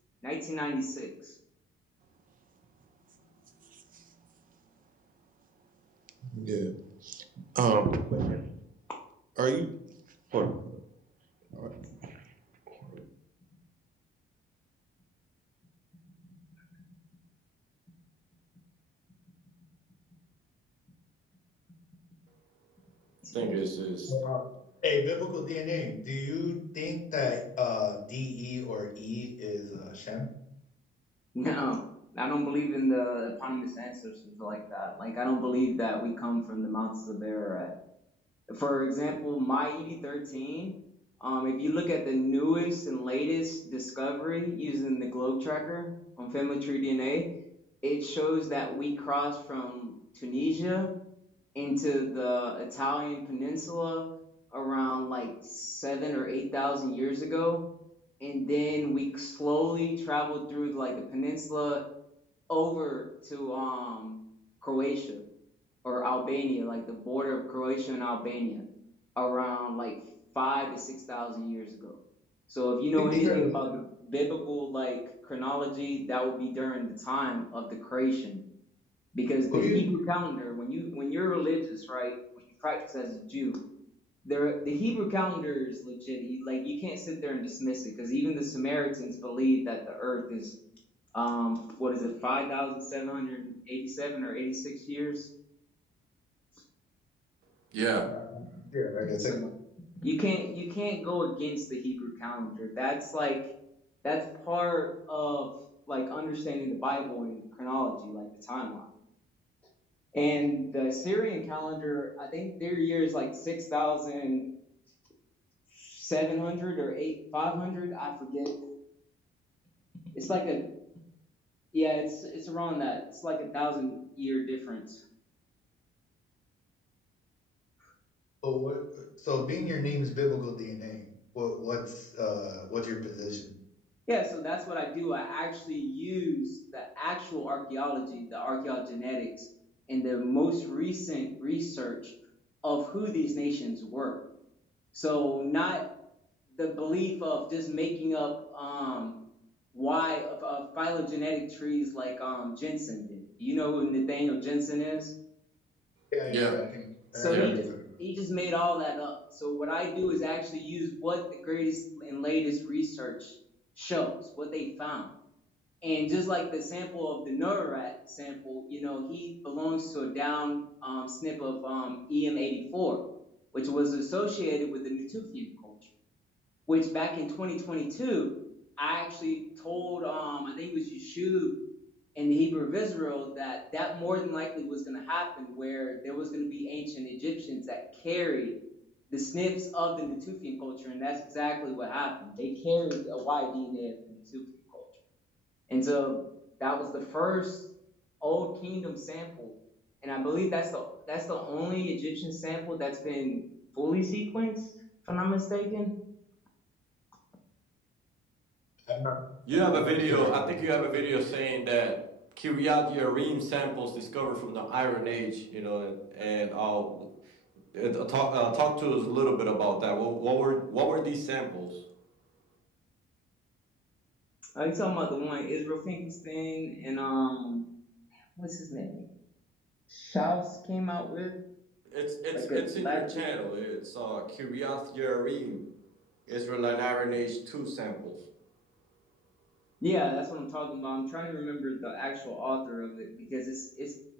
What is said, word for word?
nineteen ninety-six. Yeah. Um, are you, hold on. All right. I think it's just. Uh, hey, Biblical D N A, do you think that uh, D E or E is uh, Shem? No, I don't believe in the eponymous ancestors like that. Like, I don't believe that we come from the mountains of Ararat. For example, my E D thirteen, um, if you look at the newest and latest discovery using the Globe Tracker on Family Tree D N A, it shows that we crossed from Tunisia into the Italian peninsula around like seven or eight thousand years ago, and then we slowly traveled through like the peninsula over to um Croatia or Albania, like the border of Croatia and Albania, around like five to six thousand years ago. So if you know anything about the biblical like chronology, that would be during the time of the creation. Because the Hebrew calendar, when you when you're religious, right, when you practice as a Jew, there the Hebrew calendar is legit. You, like you can't sit there and dismiss it, because even the Samaritans believe that the Earth is, um, what is it, five thousand seven hundred eighty-seven or eighty-six years? Yeah. Yeah, I guess so you can't you can't go against the Hebrew calendar. That's like that's part of like understanding the Bible and chronology, like the timeline. And the Assyrian calendar, I think their year is like six thousand seven hundred or eight five hundred. I forget. It's like a, yeah, it's it's around that. It's like a thousand year difference. So what? So being your name is Biblical D N A. What what's uh what's your position? Yeah, so that's what I do. I actually use the actual archaeology, the archaeogenetics, and the most recent research of who these nations were. So not the belief of just making up um, why of, of phylogenetic trees like um, Jensen did. Do you know who Nathaniel Jensen is? Yeah, yeah. yeah. So yeah. He, just, he just made all that up. So what I do is actually use what the greatest and latest research shows, what they found. And just like the sample of the Noarat sample, you know, he belongs to a down um, S N P of um, E M eighty-four, which was associated with the Natufian culture, which back in twenty twenty-two, I actually told, um, I think it was Yeshua in the Hebrew of Israel, that that more than likely was going to happen, where there was going to be ancient Egyptians that carried the S N Ps of the Natufian culture, and that's exactly what happened. They carried a Y D N A of the Natufian. And so that was the first Old Kingdom sample, and I believe that's the that's the only Egyptian sample that's been fully sequenced, if I'm not mistaken. You have a video. I think you have a video saying that Kiryat Yearim samples discovered from the Iron Age. You know, and I'll uh, talk uh, talk to us a little bit about that. What, what were what were these samples? Are you talking about the one Israel Finkelstein and um, what's his name? Schaus came out with. It's it's like it's in your channel. It's uh Kiryat Yearim, Israelite Iron Age two samples. Yeah, that's what I'm talking about. I'm trying to remember the actual author of it, because it's it's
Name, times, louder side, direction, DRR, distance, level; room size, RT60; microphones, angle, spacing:
voice 1, 0.2-1.4 23.2-23.3 31.3-31.8 32.1-37.7 38.5-40.7 41.2-45.9 46.2-47.3 47.8-51.0 51.5-54.1 54.5-57.7 58.2-61.9 62.5-64.2 64.6-65.2 65.8-68.6 69.2-70.0 70.3-71.9 72.5-78.4 79.1-82.1 82.6-83.6 84.2-90.5 91.1-95.3 99.2-99.5 100.0-103.5 104.0-105.5 105.9-108.8 110.1-114.4 115.7-118.5 120.1-120.7 121.7-125.0 134.1-139.5 139.9-142.1 142.6-144.2 144.9-145.9 146.6-149.1 149.7-155.1 157.1-157.7 158.0-163.4 163.8-165.1 165.8-173.0 173.5-175.7 176.7-178.3 178.8-181.5 182.1-188.5 189.1-194.4 194.7-194.8 195.7-196.2 196.6-197.7 198.2-199.5 200.0-203.4 203.8-204.7 205.0-205.9 224.5-227.6 228.1-229.0 229.9-231.3 232.3-233.4 239.8-243.9, left 1 dB, 10° left, -2 dB, 0.5 m, -32 dB
voice 2, 6.3-6.8 7.0-7.2 7.5-8.4 9.4-9.7 10.3-10.5 11.5-12.2 12.7-13.0, right 5 dB, 45° right, 8 dB, 0.5 m, -30 dB
voice 3, 23.3-24.1 97.7-98.1 156.3-156.5 157.3-157.5 209.5-212.0 212.4-217.0 217.7-221.8 231.9-235.6 236.3-238.2, right 3 dB, 90° right, 4 dB, 0.7 m, -30 dB
voice 4, 24.1-24.4 24.8-30.3 73.0-73.5 79.5-79.8 98.1-99.4 128.4-131.1 131.3-133.5 156.1-156.8 157.1-157.6 208.9-209.2 209.7-210.6, left 4 dB, 40° left, 3 dB, 0.9 m, -32 dB
3.9 x 2.5 x 2.8 m, 0.73 s
cardioid pair, 90°, 20 cm